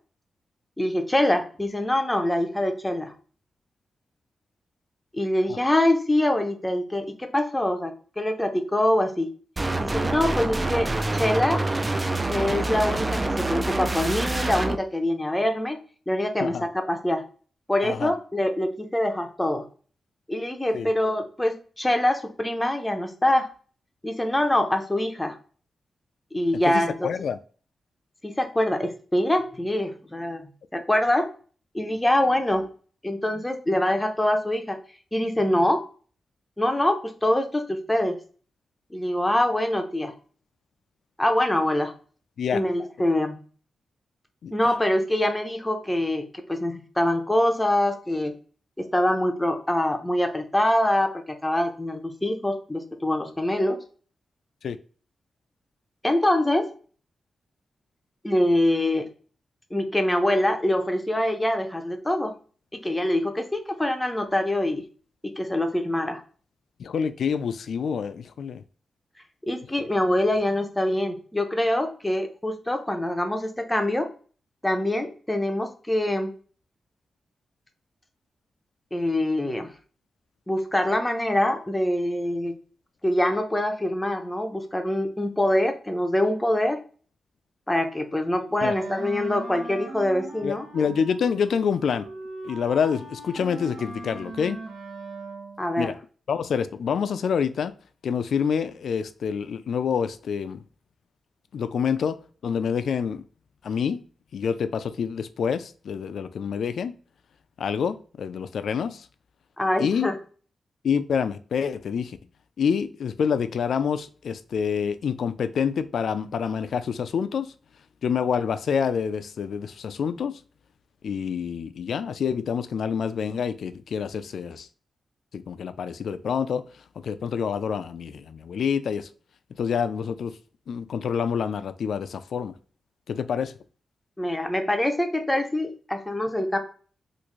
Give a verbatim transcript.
Y dije, Chela. Dice, no, no, la hija de Chela. Y le dije, ay, sí, abuelita, ¿y qué, ¿y qué pasó? O sea, ¿qué le platicó o así? Dice, no, pues es que Chela es la única que se preocupa por mí, la única que viene a verme, la única que Ajá. me saca a pasear. Por eso le, le quise dejar todo. Y le dije, sí. pero pues Chela, su prima, ya no está. Dice, no, no, a su hija. Y entonces ya... ¿Sí se acuerda? Sí se acuerda. Espérate, o sea, ¿se acuerda? Y dije, ah, bueno, entonces le va a dejar todo a su hija. Y dice, no, no, no, pues todo esto es de ustedes. Y le digo, ah, bueno, tía. Ah, bueno, abuela. Yeah. Y me dice, no, pero es que ella me dijo que, que pues necesitaban cosas, que estaba muy, pro, uh, muy apretada porque acaba de tener dos hijos, ves que tuvo a los gemelos. Sí. Entonces, le, mi, que mi abuela le ofreció a ella dejarle todo. Y que ella le dijo que sí, que fueran al notario y, y que se lo firmara. Híjole, qué abusivo, eh. híjole. Y es que mi abuela ya no está bien. Yo creo que justo cuando hagamos este cambio, también tenemos que eh, buscar la manera de que ya no pueda firmar, ¿no? Buscar un, un poder, que nos dé un poder para que pues no puedan mira, estar viniendo cualquier hijo de vecino. Mira, mira yo, yo, tengo, yo tengo un plan y la verdad, escúchame antes de criticarlo, ¿ok? A ver. Mira, vamos a hacer esto. Vamos a hacer ahorita que nos firme este, el nuevo este, documento donde me dejen a mí y yo te paso a ti después de, de, de lo que me dejen algo de, de los terrenos. Ay, y, y espérame, te dije. Y después la declaramos este, incompetente para, para manejar sus asuntos. Yo me hago albacea de, de, de, de sus asuntos y, y ya, así evitamos que nadie más venga y que quiera hacerse así como que el aparecido de pronto, o que de pronto yo adoro a mi, a mi abuelita y eso. Entonces ya nosotros controlamos la narrativa de esa forma. ¿Qué te parece? Mira, me parece que tal si hacemos el,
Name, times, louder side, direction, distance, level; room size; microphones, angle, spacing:
voice 1, 0.8-3.1 5.1-9.3 9.8-11.6 12.3-15.8 16.1-17.2 17.7-19.6 20.3-23.5 24.0-25.3 26.3-27.1 28.2-31.3 31.7-32.7 33.0-34.8 35.1-35.8 36.6-38.2 38.9-40.1 41.2-41.9 42.5-43.4 44.5-48.3 48.8-53.8 56.0-56.7 58.2-59.1 59.7-62.3 62.8-64.8 65.2-66.2 69.4-74.1 74.6-76.3 78.9-79.7 80.5-82.6 83.0-86.8 87.7-90.7 95.6-95.9 109.6-110.1 134.2-136.6, left 1 dB, 10° left, 0.6 m, -24 dB
sound 1, 9.6-14.7, right 2 dB, 25° right, 0.4 m, -26 dB
voice 2, 17.8-18.1 20.7-20.9 26.6-27.4 42.4-42.6 44.4-44.5 54.6-54.8 66.8-68.6 88.6-88.7 90.4-92.1 92.4-94.6 95.8-95.9 96.3-97.7 98.0-100.6 101.5-103.2 103.6-104.0 104.3-107.0 107.6-109.1 109.8-110.1 110.8-112.2 112.6-117.5 118.0-120.4 121.0-124.7 125.3-126.6 127.0-129.1 129.6-130.4 130.7-132.5 133.1-133.5, left 7 dB, 80° left, 0.3 m, -27 dB
Wind instrument woodwind instrument, 88.5-95.7, right 2 dB, 70° right, 0.9 m, -39 dB
3.5 x 2.5 x 3.0 m
cardioid pair, 100°, 0 cm